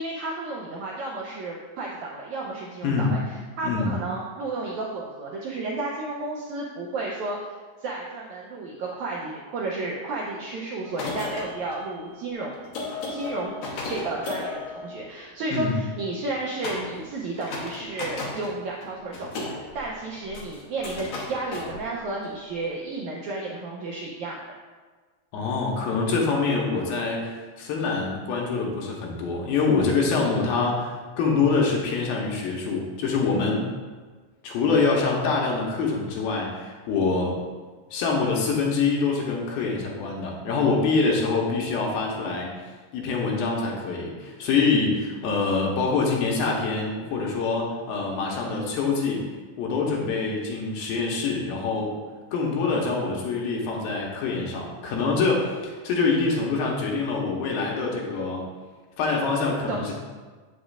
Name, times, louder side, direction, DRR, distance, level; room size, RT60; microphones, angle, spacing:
voice 1, 0.0-12.6 13.1-24.4 30.1-30.4 59.7-59.9, right 2 dB, 80° right, -3 dB, 1.6 m, -32 dB
voice 2, 2.8-3.2 3.6-3.9 15.5-15.8 25.3-33.7 34.4-37.4 37.9-42.5 42.9-49.2 49.6-52.0 52.3-58.4 59.0-59.9, left 4 dB, 85° left, -1 dB, 2.8 m, -25 dB
sound 1, 10.8-15.5 16.6-17.1 17.4-18.6 18.8-22.4, left 3 dB, 65° left, 2.0 m, -35 dB
8.2 x 8.1 x 2.5 m, 1.4 s
omnidirectional pair, 4.3 m